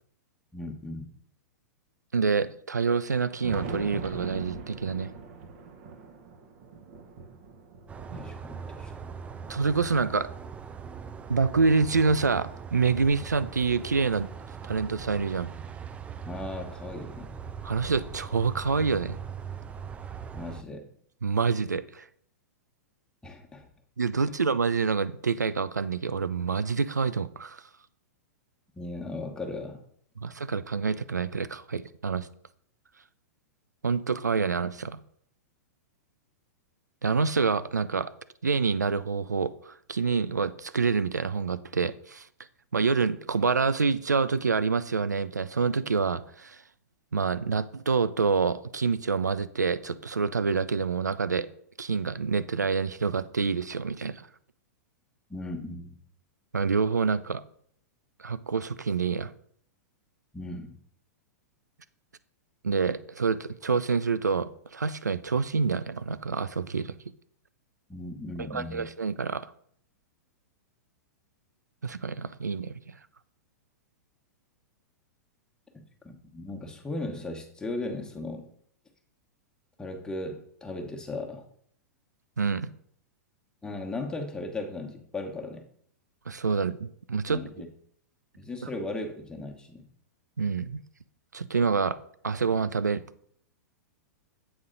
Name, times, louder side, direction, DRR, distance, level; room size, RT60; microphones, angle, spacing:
voice 1, 0.5-1.1 8.1-8.9 16.2-17.4 20.3-20.9 23.2-23.7 28.7-29.8 55.3-55.9 60.3-60.7 67.9-68.9 75.7-78.5 79.8-81.5 83.6-85.6 87.3-87.7 88.4-89.9, left 2 dB, 10° left, 1 dB, 1.1 m, -37 dB
voice 2, 2.1-5.1 9.5-10.3 11.3-14.3 14.6-15.5 17.6-19.2 21.2-22.1 24.0-27.6 30.2-32.3 33.8-35.0 37.0-38.1 38.4-42.3 42.7-46.6 47.1-51.5 51.8-54.3 56.5-57.4 58.2-59.3 62.6-67.0 68.4-69.5 71.8-72.9 82.4-82.7 86.3-87.4 88.6-88.7 90.4-90.8 91.3-92.0 92.2-93.0, right 5 dB, 85° right, 15 dB, 0.4 m, -27 dB
Thunder, 2.9-11.5 12.1-13.8 15.0-15.1 15.6-15.7 17.6-17.7 19.1-19.2 20.7-20.8, right 4 dB, 50° right, 1.0 m, -43 dB
sound 1, 7.9-20.6, right 6 dB, 15° right, 0.4 m, -41 dB
7.7 x 4.0 x 3.8 m, 0.63 s
figure-of-eight pair, 105°, 9 cm